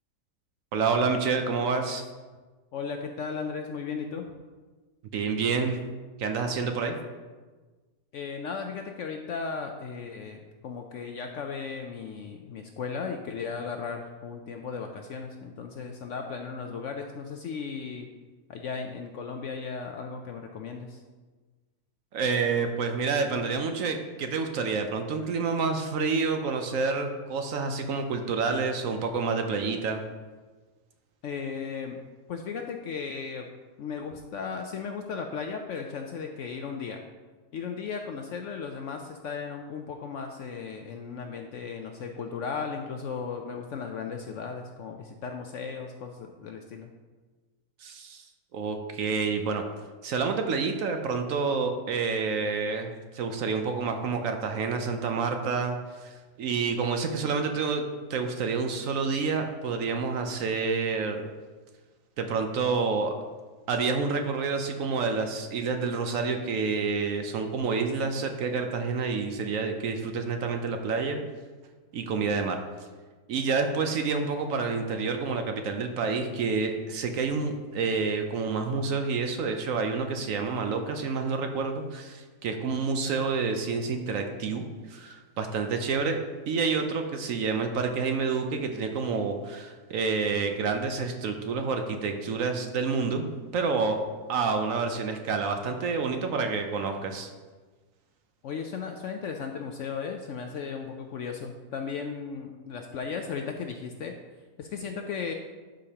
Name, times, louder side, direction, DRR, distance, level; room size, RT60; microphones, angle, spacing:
voice 1, 0.7-2.0 5.1-5.8 6.2-7.0 22.1-30.0 47.8-48.2 48.5-49.6 50.0-57.8 58.1-61.2 62.2-63.1 63.7-71.2 71.9-72.6 73.3-86.2 86.5-94.0 94.3-97.3, right 4 dB, 65° right, 5 dB, 0.9 m, -28 dB
voice 2, 2.7-4.2 8.1-18.1 18.5-21.0 31.2-32.0 32.3-33.5 33.8-37.0 37.5-46.9 98.4-104.1 104.6-105.3, left 5 dB, 70° left, 4 dB, 0.7 m, -36 dB
11.5 x 5.1 x 2.9 m, 1.3 s
omnidirectional pair, 1.7 m